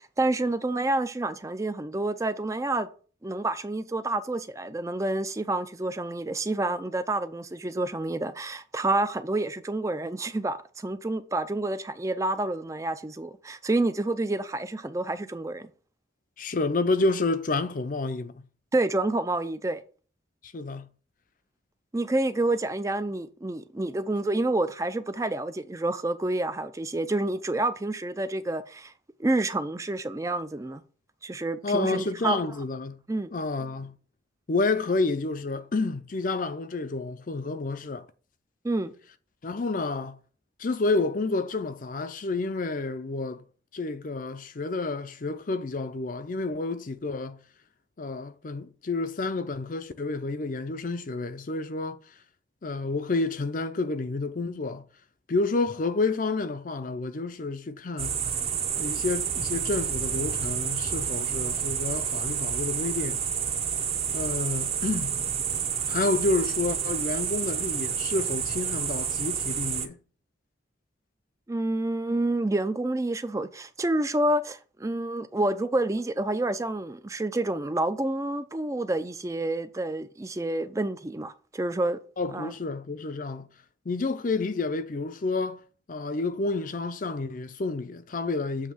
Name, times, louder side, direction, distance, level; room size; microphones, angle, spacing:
voice 1, 0.0-2.9 3.2-15.7 18.7-19.8 21.9-28.9 29.2-30.8 31.2-32.4 33.1-33.3 38.6-38.9 71.5-82.0 82.3-82.5, right 2 dB, 15° right, 0.4 m, -28 dB
voice 2, 16.4-18.4 20.4-20.9 31.6-33.0 33.3-34.0 34.5-38.1 39.4-40.2 40.6-43.4 43.7-47.4 48.0-52.0 52.6-54.8 55.3-58.2 58.8-63.2 64.1-65.2 65.9-70.0 82.2-83.5 83.9-85.6 85.9-88.7, left 3 dB, 45° left, 0.5 m, -29 dB
sound 1, 58.0-69.9, right 7 dB, 35° right, 0.8 m, -29 dB
7.3 x 3.3 x 6.2 m
head